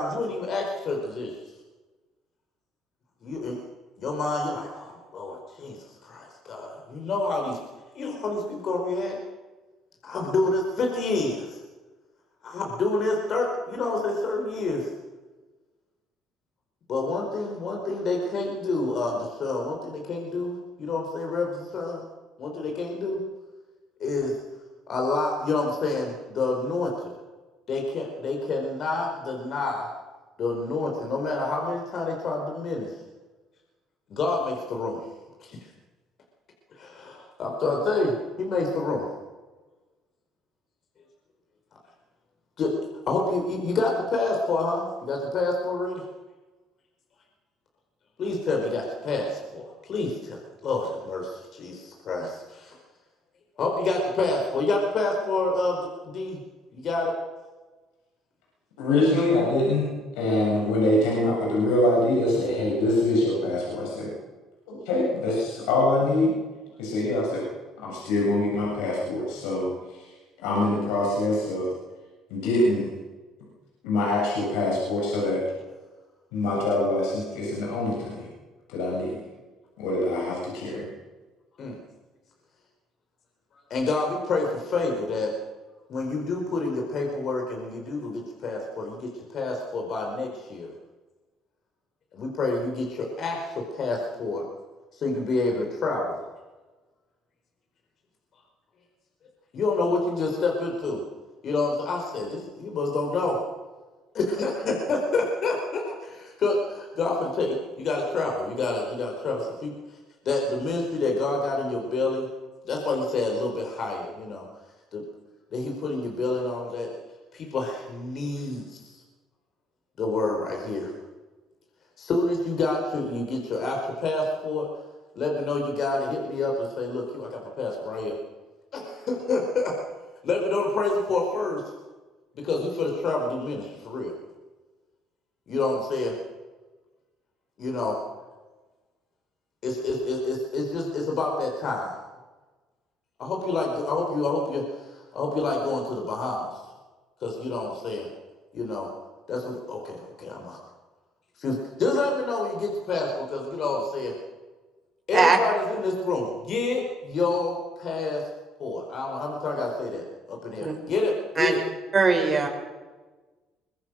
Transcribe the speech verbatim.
You wouldn't even ask for positions. You, in your mind, you're like, oh, Lord, Jesus Christ, God. You know how these, you know how these people gonna react. I'm doing this fifty years. I'm doing this thirty, you know what I'm saying, thirty years. But one thing, one thing they can't do, uh, Deshaun, one thing they can't do, you know what I'm saying, Reverend Deshaun, one thing they can't do is a lot, you know what I'm saying, the anointing. They can they cannot deny the anointing, no matter how many times they try to diminish. God makes the room. I'm trying to tell you, he makes the room. I hope you, you got the passport, huh? You got the passport ready? Please tell me you got the passport. Please tell me. Lord have mercy, Jesus Christ. I hope you got the passport. You got the passport of D? You got it? Originally, I didn't. And when they came out with the real I D, they said, hey, this is your passport. I said, okay, that's all I need. They said, yeah. I said, I'm still going to need my passport. So I'm in the process of getting my actual passport so that my driver license isn't the only thing that I need or that I have to carry. Mm. And God, we pray for favor that when you do put in your paperwork and when you do go get your passport, you get your passport by next year. And we pray that you get your actual passport so you can be able to travel. You don't know what you just stepped into. You know, I said, this, you must don't know. God can tell you, you gotta travel. You gotta, you gotta travel. So you, that the ministry that God got in your belly, that's why you say a little bit higher, you know. The, that he put in your belly and all that, people needs the word right here. Soon as you got your, you get your actual passport, let me know you got it. Hit me up and say, look, you, I got my passport right here. Let me know the praise report first, because we for the travel do ministry for real. You know what I'm saying? You know, it's it's it's it's just it's about that time. I hope you like. I hope you. I hope you. I hope you like going to the Bahamas, because you know what I'm saying. You know that's what. Okay, okay, I'm out. Just let me know when you get your passport, because you know what I'm saying. Everybody's in this room. Get your passport. I don't know how many times I gotta say that up in here. Get it. Get it. Hurry, yeah.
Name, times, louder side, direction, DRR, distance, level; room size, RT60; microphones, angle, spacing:
voice 1, 0.0-1.4 3.2-3.6 4.0-7.6 7.9-9.2 10.0-11.6 12.4-14.9 16.9-22.0 22.4-23.2 24.0-24.4 24.9-27.1 27.7-29.9 30.4-33.0 34.1-35.0 35.4-35.6 36.8-39.1 42.6-42.7 43.1-46.0 48.2-52.8 53.6-56.4 56.7-57.2 81.6-81.8 83.7-85.3 85.9-90.7 92.1-94.4 94.9-96.2 99.5-101.0 101.4-103.4 104.1-109.7 110.2-112.3 112.6-114.5 114.9-115.0 115.5-116.9 117.3-119.0 120.0-120.9 122.0-124.7 125.1-128.2 128.7-129.7 130.2-131.6 132.3-134.1 135.5-136.1 137.6-138.0 139.6-142.0 143.2-146.6 147.2-148.1 148.5-148.9 149.3-150.6 151.4-154.1 155.1-158.2 158.6-161.6, left 3 dB, 55° left, 1 dB, 5.0 m, -28 dB
voice 2, 58.8-64.1 64.7-66.3 66.8-67.5 67.8-70.1 70.4-71.7 72.3-72.9 73.8-75.4 76.3-78.3 78.7-79.2 79.8-80.9, left 2 dB, 85° left, -3 dB, 7.5 m, -24 dB
voice 3, 161.9-162.5, right 4 dB, 35° right, 3 dB, 6.2 m, -20 dB
24.0 x 20.5 x 6.5 m, 1.2 s
supercardioid pair, 85°, 0 cm